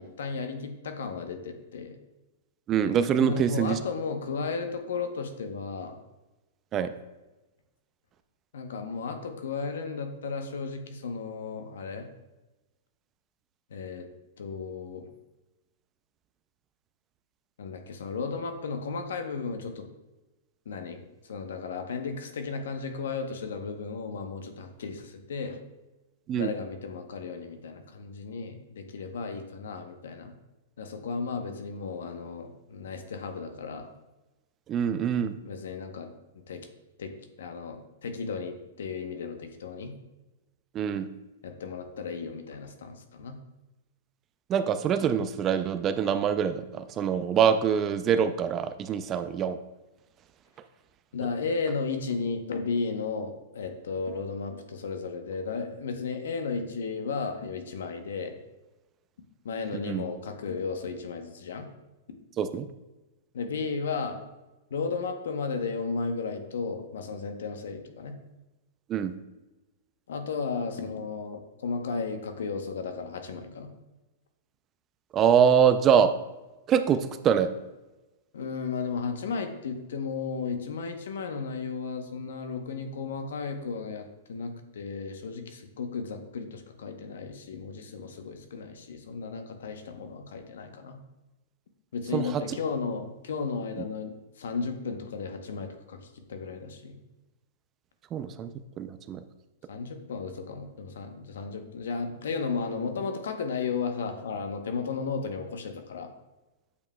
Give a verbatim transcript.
一旦やりきった感は出てて、うん、だからそれの訂正でしあともう加えるところとしては、た。はい。なんかもうあと加えるんだったら正直その、あれえーっと、なんだっけ、そのロードマップの細かい部分をちょっと、何そのだからアペンディックス的な感じで加えようとしてた部分を、まあ、もうちょっとはっきりさせて、うん、誰が見ても分かるようにみたいな感じにできればいいかなみたいな。だからそこはまあ別にもうあのナイステハブだから、うんうん、別になんか適適あの適度にっていう意味での適当にやってもらったらいいよみたいなスタンスかな。なんかそれぞれのスライド大体何枚ぐらいだった？そのワークゼロからいちにさんよん。だ A のいち、にと B の、えっと、ロードマップとそれぞれで、だ別に A のいちはいちまいで、前のにも各要素いちまいずつじゃん。そうですね。で B はロードマップまででよんまいぐらいと、まあ、その前提の整理とかね。うん。あとはその細かい各要素がだからはちまいかな。ああ、じゃあ結構作ったね。うん、まあでもはちまいって言ってもいちまいいちまいの内容はそんなろくに細かくはやってなくて、正直すっごくざっくりとしか書いてないし、文字数もすごい少ないし、そんななんか大したものは書いてないかな。別に今日の今日の間のさんじゅっぷんとかではちまいとか書き切ったぐらいだし。今日のさんじゅっぷんではちまい書き切った。さんじゅっぷんは嘘かも。でもさんじゅっぷんじゃあっていうのもあのもともと書く内容はさ、あの手元のノートに起こしてたから。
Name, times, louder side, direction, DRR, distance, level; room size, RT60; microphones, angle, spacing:
voice 1, 0.0-2.0 3.2-5.9 8.5-12.1 13.7-14.1 14.4-15.1 17.6-19.9 20.7-25.6 26.3-30.3 30.8-33.9 35.4-36.7 37.0-37.1 37.4-39.9 41.4-43.4 51.1-58.3 59.4-61.7 63.3-64.2 64.7-68.2 70.1-73.7 78.3-91.0 91.9-97.0 99.7-106.1, left 5 dB, 80° left, 6 dB, 0.8 m, -34 dB
voice 2, 2.7-3.8 6.7-6.9 26.3-26.5 34.7-35.4 40.7-41.1 44.5-49.6 59.9-60.0 62.4-62.7 68.9-69.1 75.1-76.1 76.7-77.5 92.1-92.4 98.1-98.5 98.8-99.2, right 8 dB, 25° right, 11 dB, 0.3 m, -24 dB
8.2 x 5.1 x 2.2 m, 1.1 s
hypercardioid pair, 140°, 0 cm